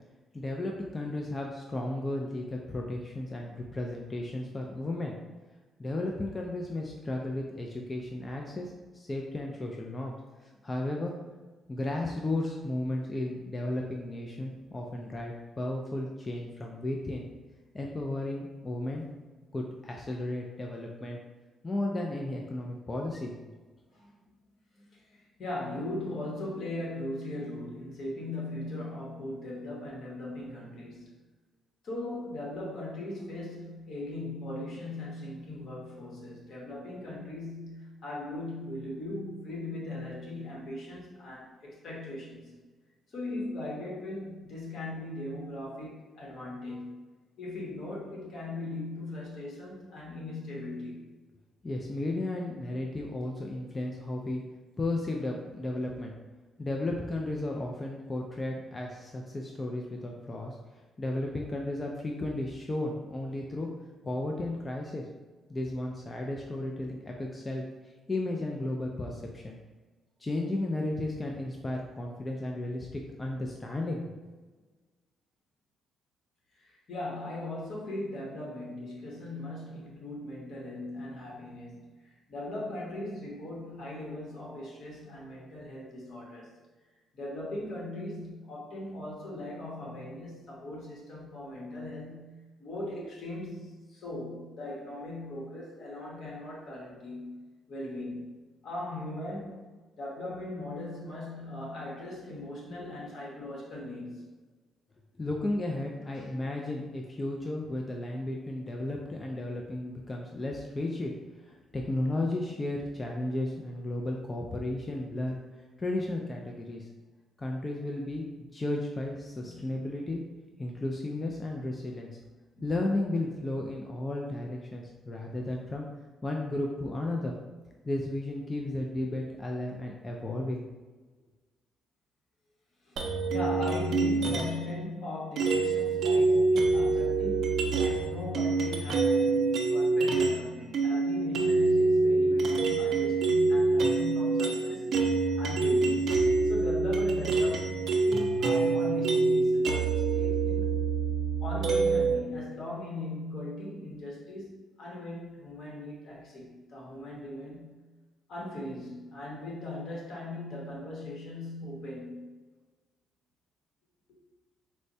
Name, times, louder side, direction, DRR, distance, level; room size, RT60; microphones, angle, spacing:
voice 1, 0.3-5.2 5.8-10.1 10.4-11.1 11.7-17.3 17.7-19.1 19.5-21.2 21.6-23.5 51.6-54.4 54.8-56.1 56.6-60.6 61.0-63.7 64.0-65.1 65.5-67.6 68.1-69.6 70.2-74.1 105.2-111.1 111.4-115.4 115.8-116.9 117.4-120.2 120.6-122.1 122.6-125.9 126.2-127.4 127.8-130.6, left 2 dB, 25° left, 0 dB, 0.4 m, -34 dB
voice 2, 23.9-24.3 24.7-31.1 31.8-42.5 43.1-47.0 47.4-51.0 76.5-86.5 87.1-97.4 97.7-98.3 98.6-99.6 100.0-104.2 106.1-106.3 119.4-119.9 122.6-122.7 132.8-146.1 146.4-150.7 151.4-157.8 158.3-162.3, left 2 dB, 65° left, -4 dB, 1.2 m, -39 dB
sound 1, 133.0-134.7 135.4-140.4 140.7-152.2, right 3 dB, 70° right, 0.4 m, -26 dB
4.2 x 2.1 x 2.7 m, 1.3 s
cardioid pair, 90°, 0 cm